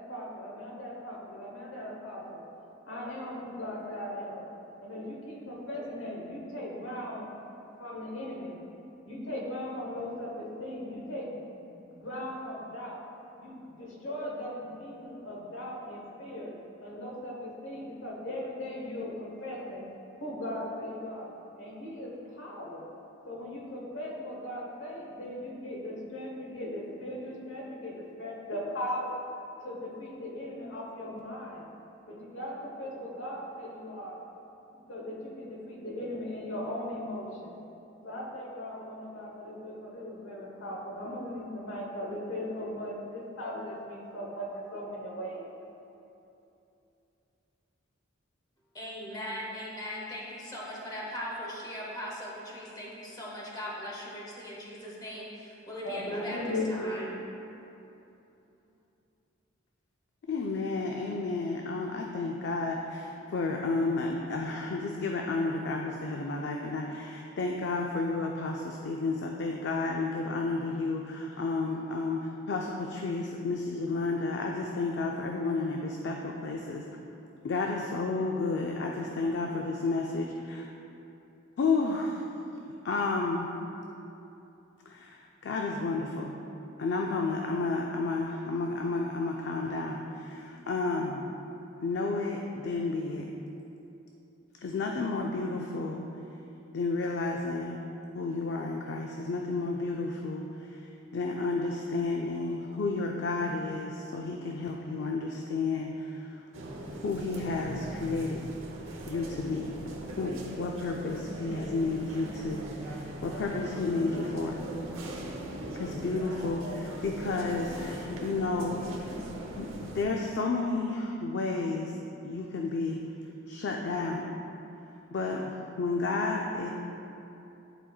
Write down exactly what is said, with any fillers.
prophet, I'm not that prophet, I'm not that apostle. I am who God said I am. And if you keep professing that, you take ground from the enemy. You take ground from low self-esteem. You take ground from doubt. You destroy those demons of doubt and fear and low self-esteem, because every day you're confessing who God say you are. And he is power. So when you confess what God say, then you get the strength, you get the spiritual strength, you get the spirit, the power to defeat the enemy off your mind. But you got to confess what God say you are, so that you can defeat the enemy in your own emotion. So I thank God, woman of God, for this word, because it was very powerful. But I'm going to release the mic because it says so much. This title just means so much in so many ways. Amen, amen. Thank you so much for that powerful share, Apostle Patrice. Thank you so much. God bless you richly in Jesus' name. Will it be able back this time? Amen, amen. Um, I thank God for um, uh, just giving honor to God who's the head of my life, and I thank God for you, Apostle Stevens. I thank God and give honor to you, um, um, Apostle Patrice, Missus Yolanda. I just thank God for everyone in their respectful places. God is so good. I just thank God for this message. Whew. Um, God is wonderful, and I'm gonna, I'm gonna, I'm gonna, I'm gonna, I'm gonna, I'm gonna calm down. Um, know it, then be it. There's nothing more beautiful than realizing who you are in Christ. There's nothing more beautiful than understanding who your God is, so He can help you understand who He has created you to be, who, what purpose He has made you to, what purpose He made you for. It's beautiful because, you know, there's so many ways you can be shut down, but when God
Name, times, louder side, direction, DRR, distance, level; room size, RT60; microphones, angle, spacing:
voice 1, 0.1-2.4 2.9-4.4 4.8-7.3 7.8-8.6 9.1-13.0 13.4-16.5 16.8-19.8 20.2-21.3 21.6-22.9 23.3-29.2 29.6-31.7 32.1-34.2 34.7-37.5 38.0-45.5 55.8-57.1, left 1 dB, 75° left, -2 dB, 1.0 m, -38 dB
voice 2, 48.7-56.4 56.7-57.0, left 1 dB, 20° left, -4 dB, 0.9 m, -39 dB
voice 3, 60.3-76.9 77.4-80.7 81.6-82.2 82.8-83.5 84.9-86.4 86.8-91.3 91.8-93.3 94.6-96.0 96.7-97.8 98.1-100.8 101.1-106.4 107.0-108.5 109.1-109.8 110.2-114.6 115.7-119.1 119.6-121.9 122.2-123.0 123.5-124.3 125.1-126.7, left 3 dB, 60° left, 1 dB, 0.4 m, -31 dB
sound 1, 106.5-120.0, right 1 dB, 85° right, 0.8 m, -40 dB
11.0 x 4.2 x 2.3 m, 2.8 s
head